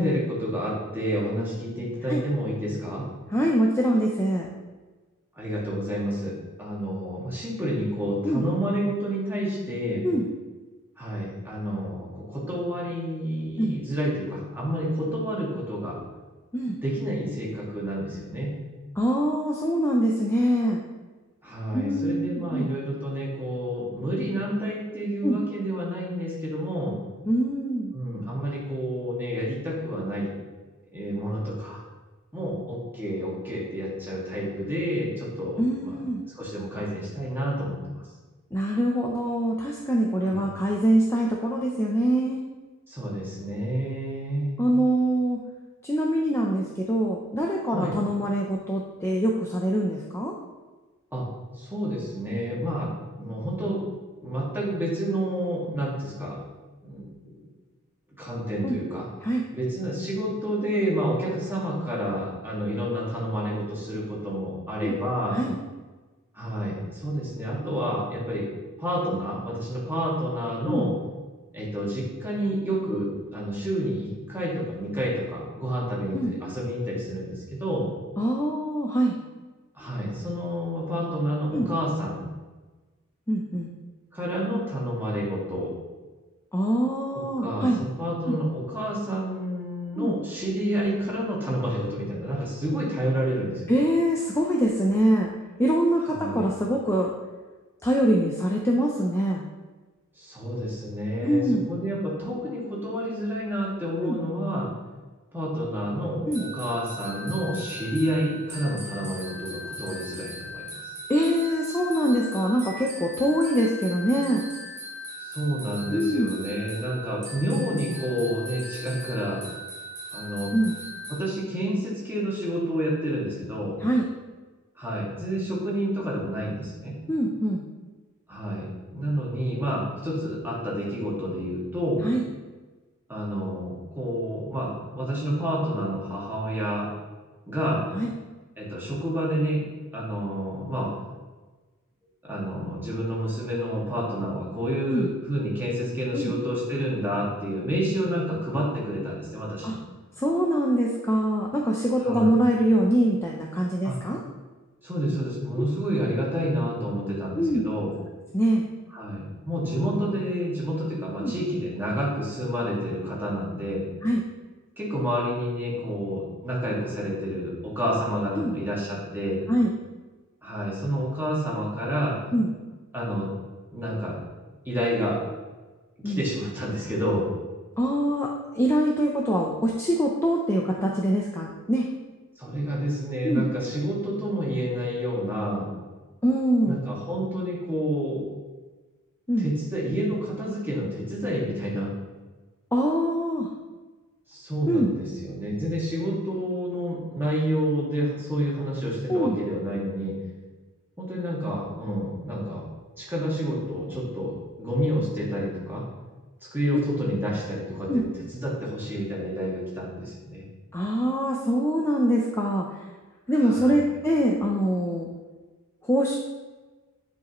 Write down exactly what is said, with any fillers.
てることがあって、お話聞いていただはい。いてもいいですか？はい、もちろんです。ありがとうございます。あの、ま、シンプルにこう、うん。頼まれごとに対してうん。はい、あの、こう断うん。りづらいというか、あんまり断ることがうん。できない性格なんですよね。ああ、そうなんですね。うーはい。それで、ん、まあ、うん。色々とね、こう、無理難題っていううん。わけではないんですけども、うーん。うん、あんまりこうね、やりたくはない、え、ものとかも、オッケー、オッケーってやっちゃうタイプで、ちょっうーと、まあ、ん。少しでも改善したいなと思ってます。なるほど。確かにこれはい。は改善したいところですよね。そうですね。あの、ちなみになんですけど、誰からはい。頼まれごとってよくされるんですか？あ、そうですね。まあ、もう本当、全く別の、なんていうんすか、うん、観点うん。というか、はい。別な仕事で、まあ、お客様から、あの、いろんな頼まれごとすることもあれうん。ば、はい。はい、そうですね、あとはやっぱりパートナー私のパートナーうん。の、えっと、実家によく、あの、週にいっかいとかにかいとかご飯食べに行ったうん。り遊びに行ったりするんですけど、ああ、はい。はい、その、ま、パートナーのおうん。母さんうんうん。からの頼まれごとああ、とか、はい。そのパートうん。ナーのお母さんうん。の知り合いからの頼まれごとみたいな、なんかすごい頼られるんですよね。ええ、すごいですね。いろんな方かはい。らすごく頼りにされてますね。そうですね。そうん。こでやっぱ特に断りづらいなって思ううん。のは、パートナーのうん。お母さんの知り合いからの頼まれごとが断りづらいと思います。ええ、そうなんですか。なんか結構遠いですけどね。そうなんですうん。よね。なんか妙にこうね、近いから、あの、うん。私建設系の仕事をやってるんですけど、はい。はい、全然職人とかでもないんですね。うんうん。はい。なのに、まあ、一つあった出来事で言うと、はい。あの、こう、まあ、私のパートナーの母親が、はい。えっと、職場でね、あの、まあ、あの、自分の娘のパートナーはこういうん。う風に建設系のうん。仕事をしてるんだっていう名刺をなんか配ってくれたんですね、私あ、に。そうなんですか。なんか仕事がはい。もらえるようにみたいな感じですあ、か？そうですそうです。ものすごいありがたいなと思ってたんですうん、けど、そうですね。はい。もう地元で地元っていうか、まあ、うん。地域で長く住まれてる方なんで、はい。結構周りにね、こう、仲良くされてるお母様うん。方もいらっしゃって、はい。はい、そのお母様から、うん。あの、なんか依頼がうん。来てしまったんですけど、ああ、依頼ということは、お仕事っていう形でですかね？それがですね、うん。なんか仕事とも言えないような、うーん。なんかほんとにこう、うん。手伝い家の片付けの手伝いみたいな、ああ、そうなうん。んですよね。全然仕事の内容で、はそういう話をしてたうん。わけではないのに、ほんとになんか、うん、なんか力仕事をちょっとゴミを捨てたりとか、机を外に出したりとかっうん。ていうのを手伝って欲しいみたいな依頼が来たんですよね。ああ、そうなんですか。でもそれっはい。て、あの、報酬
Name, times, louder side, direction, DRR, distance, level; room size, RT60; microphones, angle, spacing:
voice 1, 0.0-3.1 5.4-10.0 11.0-16.0 16.8-18.6 21.4-27.0 27.9-30.3 30.9-31.8 32.3-36.0 36.4-38.0 40.3-40.5 42.9-44.6 47.7-47.9 51.1-51.3 51.6-52.9 53.2-53.8 54.2-56.4 56.8-57.3 58.2-59.1 59.5-65.4 66.3-68.5 68.8-70.9 71.5-77.9 79.8-82.2 84.1-85.7 87.1-93.7 96.1-96.5 100.2-104.7 105.3-110.9 115.2-119.4 120.1-120.5 121.1-123.8 124.8-127.0 128.3-132.1 133.1-136.9 137.5-137.8 138.6-140.9 142.2-149.8 152.0-152.3 153.8-154.0 154.8-157.9 158.9-163.9 164.8-169.4 170.4-172.2 172.9-173.3 173.7-174.2 174.7-175.2 176.1-177.3 182.4-185.7 186.7-188.3 189.4-191.9 194.3-200.2 201.0-202.7 203.0-205.8 206.4-208.1 208.4-210.4 213.4-213.8, equal, 10° right, -6 dB, 2.0 m, -29 dB
voice 2, 3.3-4.5 8.2-8.4 10.0-10.3 13.6-13.7 16.5-16.8 19.0-20.8 21.7-22.7 25.2-25.4 27.3-27.9 35.6-36.2 38.5-42.4 44.6-45.4 45.8-50.3 58.6-58.8 59.2-59.4 64.8-65.0 65.3-65.6 70.7-70.8 76.1-76.3 78.2-79.2 81.5-81.7 83.3-83.7 86.5-87.8 88.3-88.4 90.0-90.2 93.7-95.3 95.6-97.1 97.8-99.4 101.2-101.7 104.0-104.2 106.3-106.4 111.1-114.4 115.9-116.3 120.5-120.8 123.8-124.1 127.1-127.6 132.0-132.2 137.9-138.1 144.9-145.1 146.1-146.3 149.6-149.8 150.2-154.2 157.4-157.6 158.3-158.6 161.2-161.3 164.0-164.2 168.4-168.5 169.5-169.7 172.3-172.5 176.0-176.2 177.8-181.9 183.2-183.4 186.2-186.8 189.3-189.5 192.7-193.5 194.7-194.9 199.1-199.4 207.9-208.0 210.7-212.7 213.3-215.1 215.8-216.2, right 1 dB, 10° left, -1 dB, 0.6 m, -24 dB
sound 1, 106.3-121.2, equal, 35° right, 2.1 m, -39 dB
10.0 x 4.8 x 3.1 m, 1.3 s
head